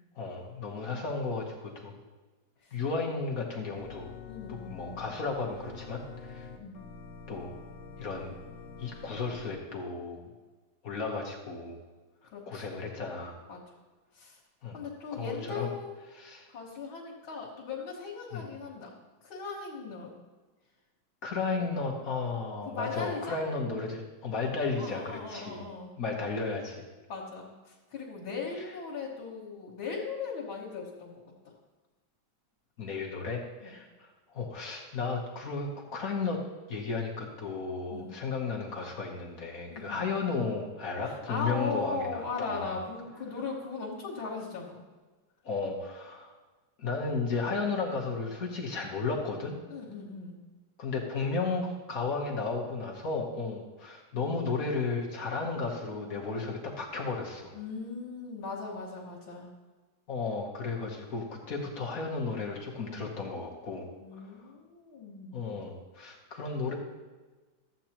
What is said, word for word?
어, 너무 사소한 거 가지고도 유아인 같은 경우도 또 음, 뭐 가수라고 하면 그렇지만 음, 또 이런 이 구설수에 또 올라가지고 고생을 그렇지. 했잖아. 맞아. 응. 근데 또 그런 것처럼, 옛날 가수 하니까 또 몇몇 음, 생각나긴 한다. 크라잉넛. 크라잉넛, 그 어, 말 맞아. 달리자? 크라잉넛 노래들, 어, 말 어, 어, 달리자, 어, 그렇지. 어, 어. 말 달려야지. 맞아. 그리고 내일 노래도, 내일 노래를 많이 들었었던 것 같다. 내일 노래? 응, 어, 나, 그, 그 크라잉넛 얘기하니까 또 응, 생각나는 가수가 있는데, 그 응. 하현우 알아? 아, 복면가왕에 어, 알아, 알아. 나왔던, 그, 그 노래, 그건 엄청 잘하시잖아. 어, 나는 이제 하현우란 가수를 솔직히 잘 몰랐거든? 응, 응, 응. 근데 복면가왕에 나오고 나서, 어, 너무 노래를 잘하는 가수로 내 머릿속에 딱 박혀버렸어. 음, 맞아, 맞아, 맞아. 어, 그래가지고 그때부터 하현우 노래를 조금 들었던 것 같고, 음, 어, 그런 노래,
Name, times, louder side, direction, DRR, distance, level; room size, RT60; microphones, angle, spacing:
voice 1, 0.1-2.0 2.7-4.1 4.7-6.5 7.3-7.5 8.0-8.4 8.8-10.3 10.8-11.8 12.5-13.4 14.6-14.8 15.1-15.7 16.1-16.5 18.3-18.5 21.2-25.6 26.0-26.8 32.8-36.4 36.7-42.7 45.4-46.3 46.8-49.5 50.8-57.5 60.1-63.9 64.1-64.3 65.3-66.8, left 4 dB, 50° left, 0 dB, 1.5 m, -34 dB
Organ, 3.7-9.6, left 5 dB, 65° left, 1.6 m, -46 dB
voice 2, 4.3-5.1 6.6-6.8 12.3-12.8 13.5-13.6 14.1-14.4 14.7-16.0 16.5-18.9 19.2-20.1 21.5-21.6 22.7-23.4 24.8-25.9 27.1-31.2 33.6-33.7 37.9-38.1 39.7-40.2 41.0-44.8 49.7-50.4 57.5-59.5 64.0-65.4, left 4 dB, 80° left, -5 dB, 2.2 m, -38 dB
13.5 x 8.2 x 3.0 m, 1.3 s
omnidirectional pair, 2.2 m